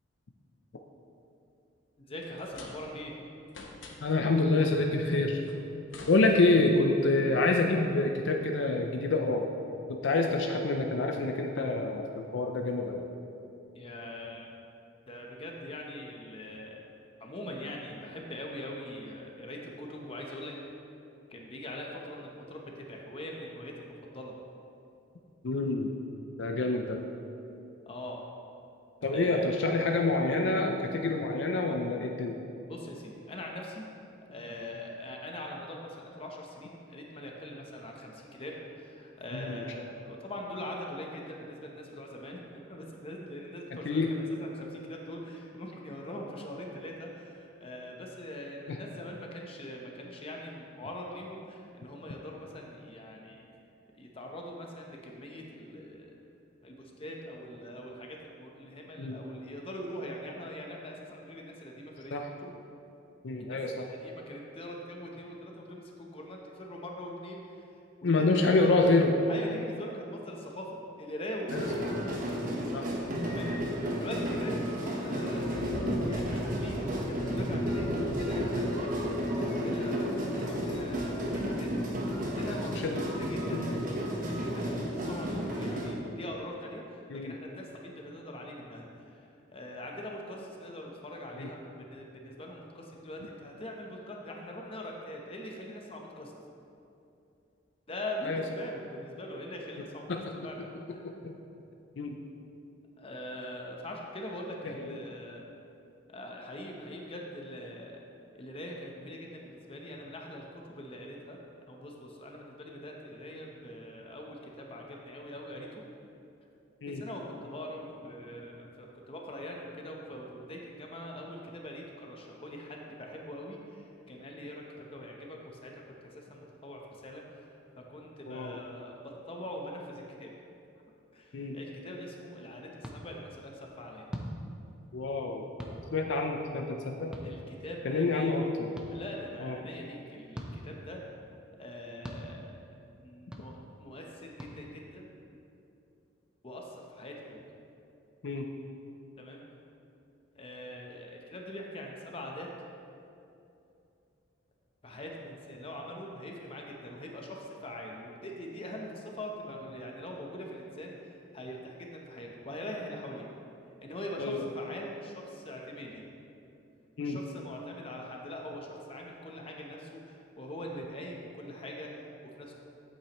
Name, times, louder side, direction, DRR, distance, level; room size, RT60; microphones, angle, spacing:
voice 1, 2.0-3.2 13.7-14.5 15.1-16.8 17.2-20.5 21.3-24.4 27.9-28.3 29.1-29.7 32.7-33.8 34.3-53.4 53.9-56.1 56.6-62.5 63.4-67.7 68.0-68.9 69.3-71.8 73.2-75.7 76.1-82.8 83.1-96.3 97.9-101.0 103.0-105.5 106.1-108.0 108.3-111.4 111.7-115.8 116.9-127.5 127.8-128.9 129.3-130.3 131.1-134.1 137.2-138.3 138.9-141.0 141.6-142.4 143.0-145.1 146.4-147.4 149.2-149.4 150.4-152.5 154.8-163.3 163.8-166.0 167.0-172.5, left 1 dB, 30° left, 0 dB, 0.7 m, -42 dB
sound 1, 2.2-3.1 3.5-4.3 5.4-6.8, left 3 dB, 85° left, 0.9 m, -48 dB
voice 2, 4.0-5.4 6.1-9.5 9.9-13.1 25.4-25.9 26.4-27.0 29.0-32.4 39.3-39.6 43.9-44.1 48.7-48.8 59.0-59.2 62.1-62.3 63.2-63.8 68.0-69.1 71.5-71.7 72.7-72.9 82.7-83.0 83.5-83.6 87.1-87.3 91.4-91.5 98.2-98.4 100.1-100.2 101.0-101.3 102.0-102.2 104.8-105.0 116.8-117.0 128.3-128.6 131.3-131.6 134.9-135.5 135.9-137.1 137.8-138.7 139.4-139.6 148.2-148.5 164.2-164.5 167.0-167.2, left 3 dB, 65° left, 3 dB, 0.5 m, -27 dB
sound 2, 71.5-85.9, equal, 45° right, 1.0 m, -32 dB
sound 3, 132.8-133.0 134.1-134.3 135.6-135.8 137.1-137.3 138.7-138.9 140.3-140.5 142.0-142.2 143.3-143.4 144.4-144.5, equal, 5° right, 0.6 m, -40 dB
8.7 x 8.3 x 3.0 m, 2.7 s
head